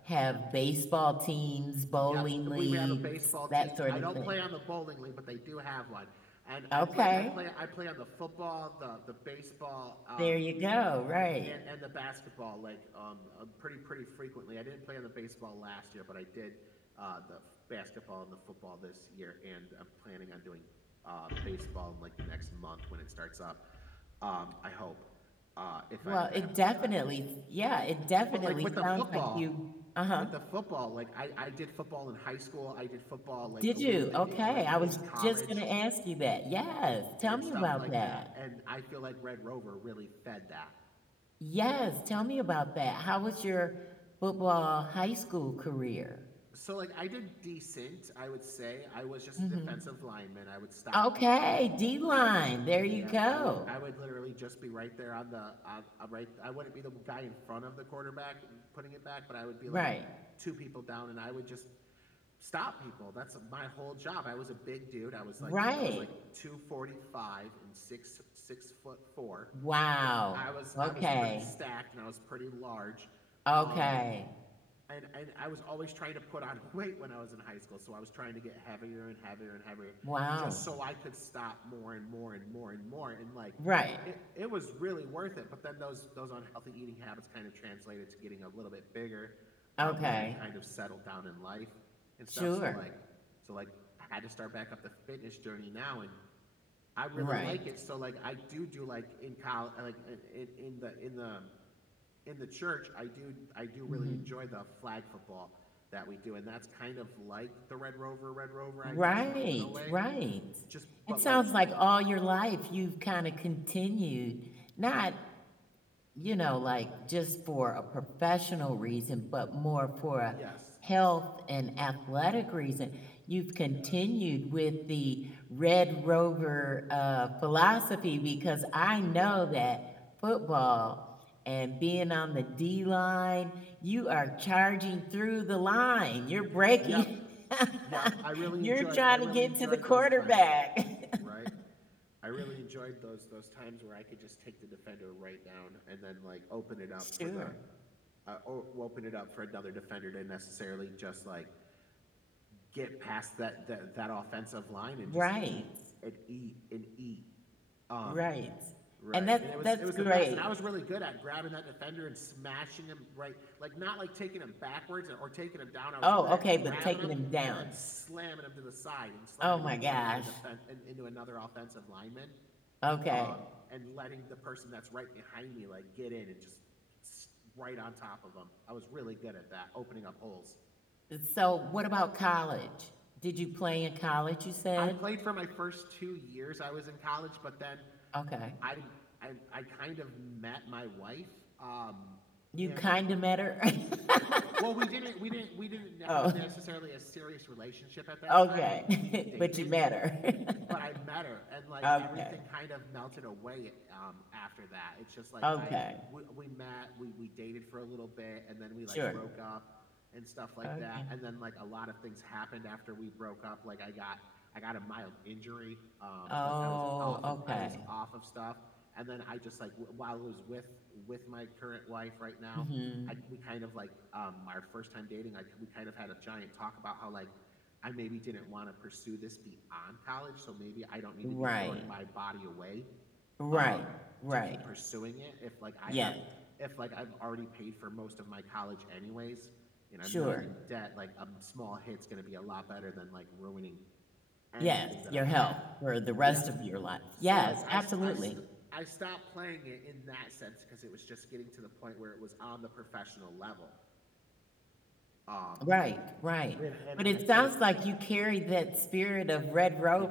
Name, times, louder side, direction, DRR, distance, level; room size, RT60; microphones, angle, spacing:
voice 1, 0.1-3.0 3.5-4.3 6.7-7.3 10.2-11.5 26.0-27.2 27.5-29.5 30.0-30.3 33.6-35.0 35.2-38.2 41.4-43.7 44.2-46.1 49.4-49.8 50.9-53.6 59.7-60.0 65.4-66.0 69.5-70.4 70.8-71.5 73.5-74.2 80.0-80.6 83.6-84.0 89.8-90.4 92.3-92.7 97.2-97.5 103.9-104.2 108.8-110.4 111.2-114.4 114.8-115.2 116.2-120.3 120.8-129.8 130.2-130.9 131.5-133.5 133.8-137.0 137.5-138.1 138.6-140.9 142.4-142.5 147.2-147.5 155.1-155.6 158.1-158.5 159.1-160.4 166.0-167.6 169.4-170.4 172.8-173.3 181.1-182.9 183.2-184.9 188.1-188.6 192.5-194.6 196.1-196.3 198.3-200.3 201.8-202.3 205.4-206.0 208.9-209.2 210.6-211.1 216.3-217.7 222.5-223.1 231.2-231.8 233.4-233.8 234.2-234.5 235.9-236.1 240.0-240.4 244.6-245.5 245.8-248.3 255.6-256.0 256.2-256.6 257.0-260.1, equal, 10° left, 4 dB, 1.7 m, -31 dB
voice 2, 2.1-10.4 11.5-16.5 16.9-17.4 17.7-20.7 21.0-25.0 25.6-26.9 28.3-29.4 30.2-35.6 36.8-40.7 46.5-51.6 52.1-52.3 52.8-59.9 60.4-61.6 62.0-66.1 66.3-69.5 70.0-73.1 73.6-73.9 74.9-83.5 84.0-89.3 89.8-91.7 92.2-92.9 93.4-93.7 94.0-96.1 97.0-101.5 102.3-105.5 105.9-110.0 110.7-111.4 120.2-120.8 123.7-124.0 129.1-129.4 136.5-137.0 137.9-140.4 141.2-141.5 142.2-147.5 148.3-151.5 151.7-151.9 152.5-155.7 156.0-157.2 157.9-158.3 159.0-167.1 167.4-172.3 173.1-173.4 173.7-176.6 177.0-177.3 177.5-180.5 184.8-188.2 188.6-188.9 189.2-192.2 192.6-193.2 194.6-199.7 200.7-205.8 206.1-209.6 210.1-214.2 214.5-218.6 218.9-222.7 223.1-227.3 227.8-232.9 233.5-233.9 234.3-236.1 236.6-239.5 239.9-243.8 244.5-245.6 246.2-246.4 247.1-248.3 248.7-253.7 255.3-255.7 256.6-257.5 260.0-260.1, right 1 dB, 10° right, 2 dB, 1.5 m, -45 dB
sound 1, 19.5-19.6 21.3-24.6 25.1-25.2, equal, 80° left, 4.3 m, -46 dB
23.0 x 22.5 x 9.6 m, 1.2 s
head